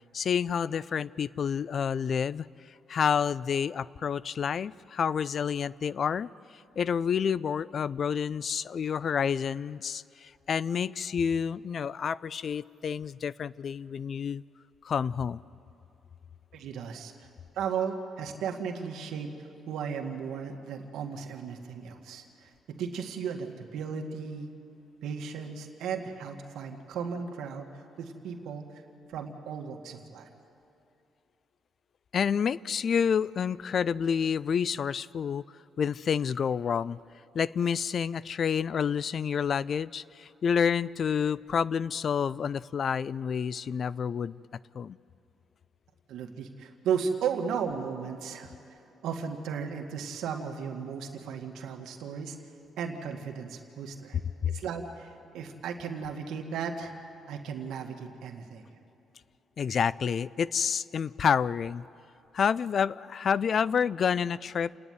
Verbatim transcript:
seeing how different people uh, live, how they approach life, how resilient they are. It really bro- uh, broadens your horizons and makes you, you know, appreciate things differently when you come home. Really does. Travel has definitely shaped who I am more than almost everything else. It teaches you adaptability, patience, and how to find common ground with people from all walks of life. And it makes you incredibly resourceful when things go wrong, like missing a train or losing your luggage. You learn to problem solve on the fly in ways you never would at home. Absolutely. Those oh no moments often turn into some of your most defining travel stories and confidence booster. It's like if I can navigate that, I can navigate anything. Exactly. It's empowering. Have you ever, have you ever gone on a trip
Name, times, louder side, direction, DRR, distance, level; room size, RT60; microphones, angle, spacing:
voice 1, 0.1-2.5 2.9-6.3 6.8-14.4 14.8-15.4 32.1-35.4 35.8-37.0 37.3-44.4 44.7-45.0 54.4-54.5 59.6-61.8 62.3-64.8, left 7 dB, 50° left, 20 dB, 0.4 m, -29 dB
voice 2, 16.5-17.3 17.6-24.5 25.0-28.8 29.1-30.3 46.1-48.5 49.0-52.4 52.8-54.2 54.5-56.9 57.3-58.7, right 6 dB, 90° right, 3 dB, 1.8 m, -35 dB
29.0 x 10.0 x 9.3 m, 2.9 s
cardioid pair, 125°, 0 cm